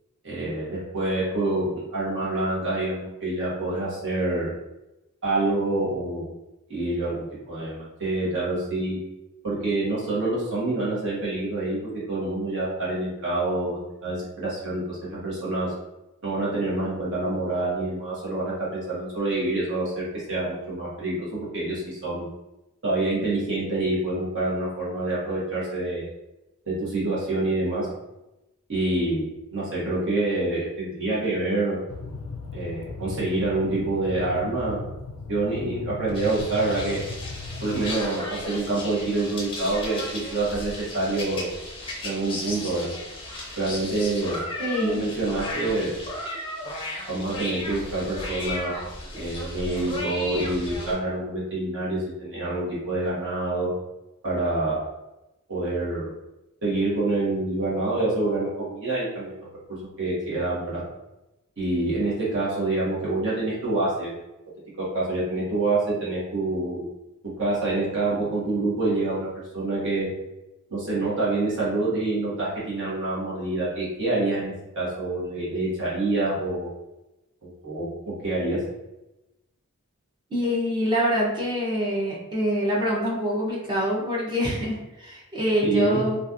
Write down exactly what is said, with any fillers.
Eh, después con armas blancas, digamos que ya podés hacer algo o ir a algún tipo de machete, algo así. Porque no solo los zombies van a ser el peligro ahí, porque todo el mundo ya va a estar en el caos, en la desesperación. Entonces las personas no van a tener más en cuenta la moral ni demás, solo van a estar pensando en sobrevivir. Eso va a hacer que sea mucho más peligroso porque ellos sí son todavía inteligentes y pueden buscar alguna forma de aprovecharse de, de tu situación y demás. Y no sé, creo que tendría que ver, eh, conseguir algún tipo de arma opción y aprender a usar, ¿verdad? Que por lo menos hacer un campo de tiro improvisado que sí va a ser necesario en algún punto, ¿verdad? Realmente, como Sí, mencionaste, vamos a tener que buscar personas, eh, médicos y buscar algún veterinario si tenés algún tipo de ganado para poder seguir con el ganado y asegurarnos comida y también los recursos que quedan, ¿verdad? Y en este caso, digamos que vos ya tenés tu base, en este hipotético caso, ya tenés tu base, tenés tu, tu casa en el campo con tu grupo y llega una persona que no se nota bien de salud y notas que tiene una mordida. ¿Qué, qué harías en ese caso? ¿Le, le echarías o, o, o- o qué harías? y la verdad que eh, la pregunta es un poco complicado porque eh, yo Sí,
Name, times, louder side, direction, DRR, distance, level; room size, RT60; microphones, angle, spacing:
voice 1, 0.2-4.5 5.2-6.4 6.7-9.0 9.4-15.7 16.2-22.3 22.8-26.1 26.6-27.9 28.7-31.8 32.5-34.9 35.3-37.0 37.6-41.5 42.0-42.9 43.6-44.4 44.8-45.9 47.1-48.7 49.1-53.7 54.2-54.8 55.5-56.1 56.6-59.4 59.7-60.8 61.6-64.2 64.9-66.9 67.4-69.3 69.5-70.1 70.7-76.7 77.4-78.6 85.6-86.0, right 2 dB, 55° right, -7 dB, 1.3 m, -27 dB
sound 1, 31.9-37.9, left 3 dB, 75° left, 0.4 m, -37 dB
sound 2, 36.1-50.9, left 1 dB, 25° left, 0.5 m, -35 dB
voice 2, 44.6-45.0 80.3-86.2, equal, 20° right, -5 dB, 0.8 m, -25 dB
3.0 x 2.4 x 2.5 m, 0.96 s
head